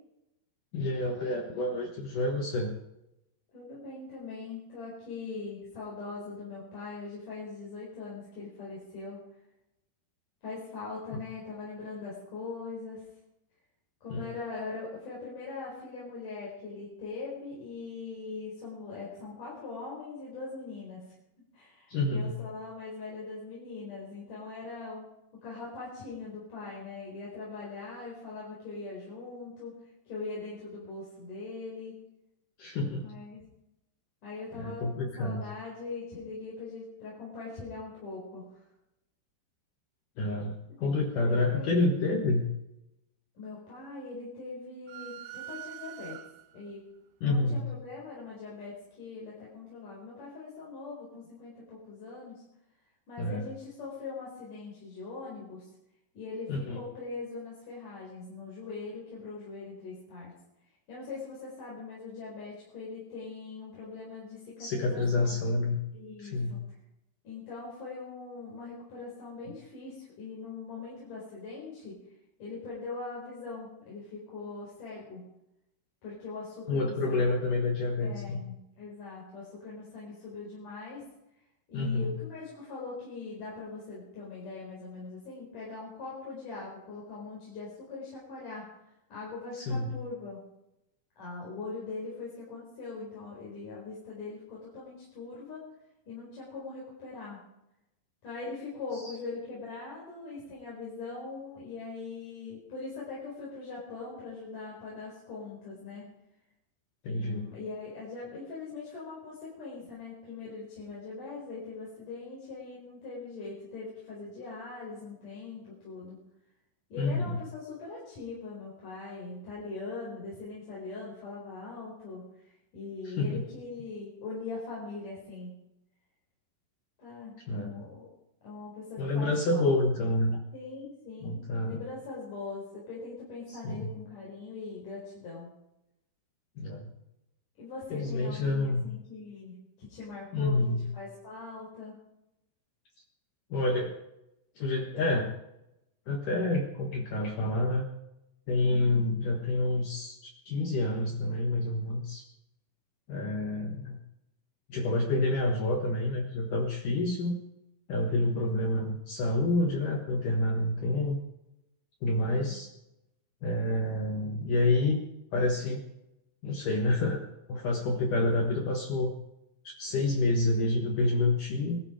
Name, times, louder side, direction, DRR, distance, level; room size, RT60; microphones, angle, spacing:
voice 1, 0.7-2.8 14.1-14.3 21.9-22.4 32.6-33.1 34.5-35.4 40.2-42.5 47.2-47.7 53.2-53.5 56.5-56.8 64.6-65.8 66.2-66.6 76.7-78.4 81.7-82.2 89.5-89.9 99.0-99.1 107.0-107.5 117.0-117.4 123.1-123.4 127.5-127.8 129.0-130.4 131.2-131.8 133.5-133.9 136.6-136.9 137.9-138.8 140.3-140.8 143.5-143.9 144.6-145.3 146.1-147.9 148.5-152.2 153.1-154.0 154.7-157.4 157.9-161.2 162.0-162.7 163.4-165.0 165.3-165.9 166.4-169.1 169.6-171.8, left 2 dB, 70° left, 2 dB, 1.9 m, -28 dB
voice 2, 3.5-9.2 10.4-13.1 14.0-21.2 21.5-25.1 25.3-29.7 30.0-32.0 33.0-33.4 34.2-38.7 40.7-40.8 41.3-41.8 43.4-46.2 46.5-46.8 47.2-52.4 53.1-55.7 56.1-60.3 60.9-65.4 65.9-66.6 67.2-72.0 72.4-75.2 76.0-77.3 78.0-81.1 81.7-88.7 89.1-90.4 91.2-95.6 96.1-97.4 98.2-106.1 107.2-116.2 116.9-125.5 127.0-128.1 128.4-129.7 130.5-135.5 137.6-142.0 148.6-149.1 158.2-158.6 162.3-162.6, left 4 dB, 40° left, -5 dB, 5.7 m, -41 dB
sound 1, 44.9-46.7, right 13 dB, 80° right, 3.3 m, -44 dB
21.5 x 13.0 x 5.1 m, 0.87 s
omnidirectional pair, 5.9 m